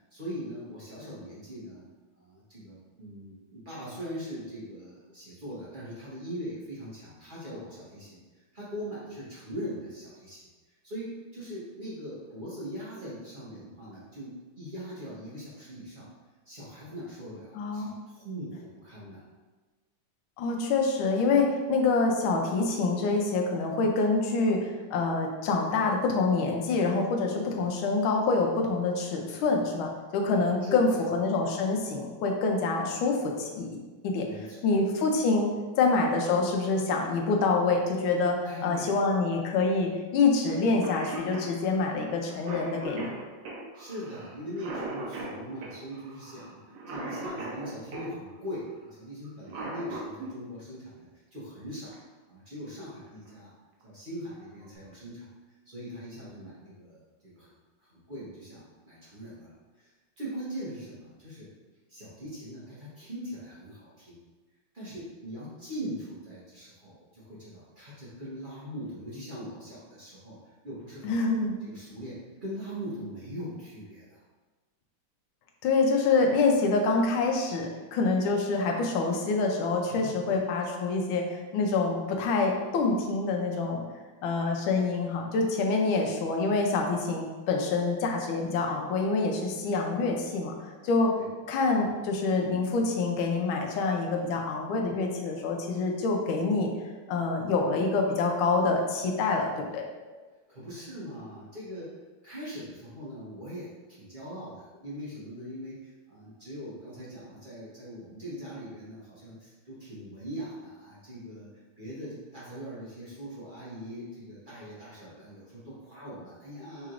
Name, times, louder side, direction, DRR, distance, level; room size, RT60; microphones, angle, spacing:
voice 1, 0.1-1.9 2.1-10.4 10.8-16.1 16.4-19.2 27.4-27.7 29.3-29.4 30.6-31.1 34.2-34.8 38.4-38.9 43.7-52.0 52.3-53.5 53.8-55.3 55.6-57.5 57.8-59.9 60.2-61.5 61.9-64.2 64.7-71.2 71.6-74.2 79.9-80.3 85.9-86.3 91.2-91.3 100.5-101.9 102.2-111.5 111.8-116.9, equal, 45° right, -9 dB, 0.7 m, -41 dB
voice 2, 17.5-17.9 20.4-33.8 34.0-34.3 34.6-43.1 71.0-71.6 75.6-83.8 84.2-90.5 90.8-91.1 91.5-96.7 97.1-99.8, left 3 dB, 75° left, 1 dB, 1.4 m, -26 dB
Cough, 40.5-40.6 40.8-48.1 49.2-50.3 51.9-52.0 53.1-53.3 53.8-53.9 54.3-54.8, right 2 dB, 65° right, 1.3 m, -39 dB
5.6 x 3.0 x 2.4 m, 1.3 s
omnidirectional pair, 2.4 m